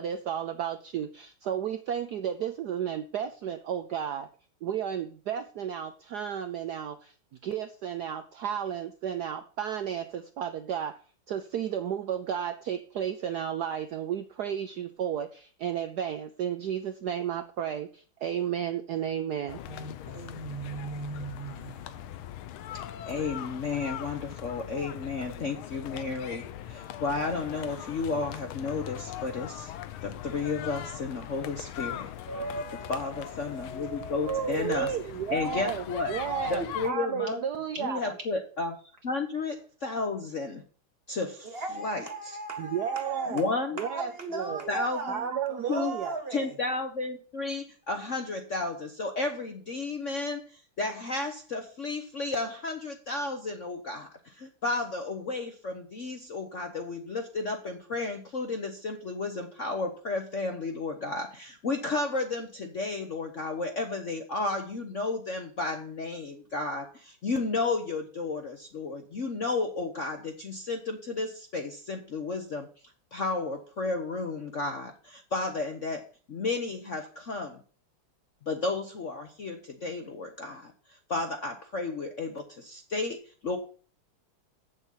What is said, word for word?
It's all about you. So we thank you that this is an investment, oh God. We are investing our time and our gifts and our talents and our finances, Father God, to see the move of God take place in our lives. And we praise you for it in advance. In Jesus' name I pray. Amen and amen. Amen. Wonderful. Amen. Thank you, Mary. Well, I don't know if you all have noticed, but it's the three of us in the Holy Spirit. The Father, Son, the Holy Ghost in us. And guess what? The three of us, we have put a hundred thousand to flight. Yes. One yes. thousand, two, ten thousand, three, a hundred thousand. So every demon that has to flee, flee a hundred thousand, oh God. Father, away from these, oh God, that we've lifted up in prayer, including the Simply Wisdom Power Prayer family, Lord God. We cover them today, Lord God, wherever they are. You know them by name, God. You know your daughters, Lord. You know, oh God, that you sent them to this space, Simply Wisdom Power Prayer Room, God. Father, and that many have come. But those who are here today, Lord God, Father, I pray we're able to stay, Lord,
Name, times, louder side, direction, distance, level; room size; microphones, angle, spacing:
voice 1, 0.0-4.3 4.6-7.1 7.4-11.0 11.3-19.6 34.2-38.1 42.6-44.6 45.1-46.2, right 8 dB, 70° right, 1.0 m, -33 dB
voice 2, 19.4-22.1 32.3-35.0 35.5-35.8 36.4-36.7 41.4-43.4 43.8-46.6, right 2 dB, 30° right, 1.3 m, -38 dB
sound 1, 19.5-36.9, left 12 dB, 75° left, 1.5 m, -41 dB
voice 3, 23.1-32.1 32.9-35.0 35.3-36.1 36.5-37.4 37.8-38.8 39.0-40.6 41.1-42.4 43.3-43.8 44.7-45.2 45.7-45.9 46.3-72.7 73.1-77.6 78.5-83.6, left 3 dB, 50° left, 0.9 m, -33 dB
8.1 x 7.3 x 5.6 m
omnidirectional pair, 2.4 m